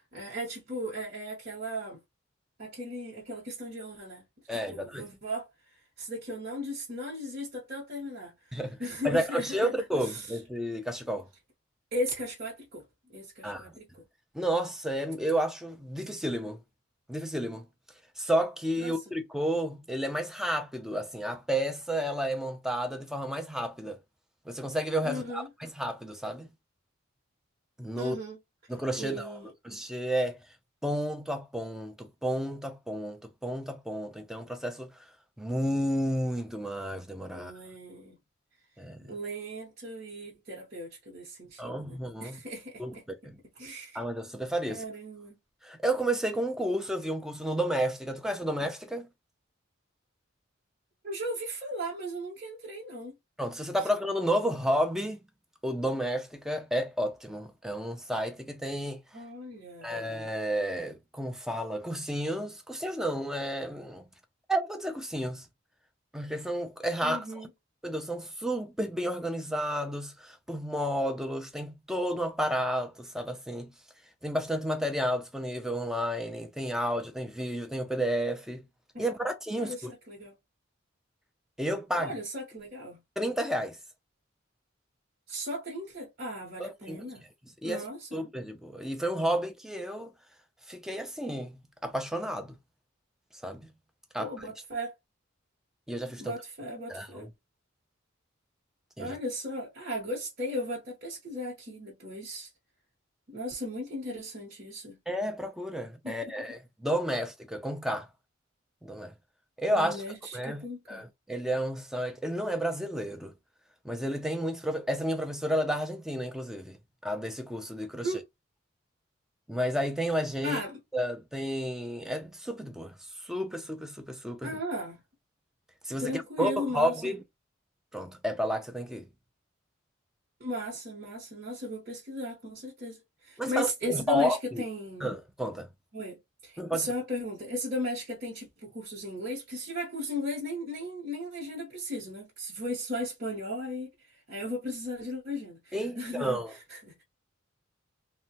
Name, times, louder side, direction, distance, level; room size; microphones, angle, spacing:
voice 1, 0.1-2.0 2.6-4.2 4.5-5.5 6.0-10.4 11.9-13.9 18.8-18.9 25.0-25.5 28.0-28.4 29.0-29.5 37.3-38.2 39.0-43.0 43.6-44.0 44.7-45.4 51.0-53.1 59.1-60.1 67.0-67.5 78.9-79.3 79.6-80.3 81.9-83.0 85.3-87.2 87.6-88.2 94.2-94.9 96.2-97.3 99.0-102.5 103.3-105.0 106.0-106.3 109.7-111.0 118.0-118.2 120.4-120.8 124.4-125.0 126.0-127.1 130.4-135.1 135.9-146.4 146.7-147.0, equal, 50° right, 1.1 m, -36 dB
voice 2, 4.5-5.1 8.5-8.8 9.0-11.3 13.4-13.7 14.3-16.6 17.1-17.7 18.2-24.0 24.5-26.5 27.8-28.2 28.7-29.4 29.6-30.4 30.8-35.1 35.4-37.5 38.8-39.1 41.6-42.4 42.8-43.4 43.9-44.8 45.6-49.1 53.4-55.2 55.6-59.0 59.8-64.0 64.5-65.5 66.1-67.2 67.8-73.7 74.2-78.6 79.0-79.7 81.6-82.1 83.2-83.8 86.6-87.0 87.6-87.8 88.1-90.1 90.7-92.5 93.4-93.7 94.1-94.3 95.9-96.3 96.9-97.3 99.0-99.2 105.1-108.1 108.8-109.1 109.6-110.0 110.3-113.3 113.8-116.8 117.0-118.1 119.5-120.6 120.9-122.9 123.2-124.6 125.8-127.2 127.9-129.1 133.4-134.6 135.0-135.7 136.6-136.9 145.7-146.5, equal, ahead, 0.5 m, -31 dB
3.2 x 2.1 x 2.8 m
head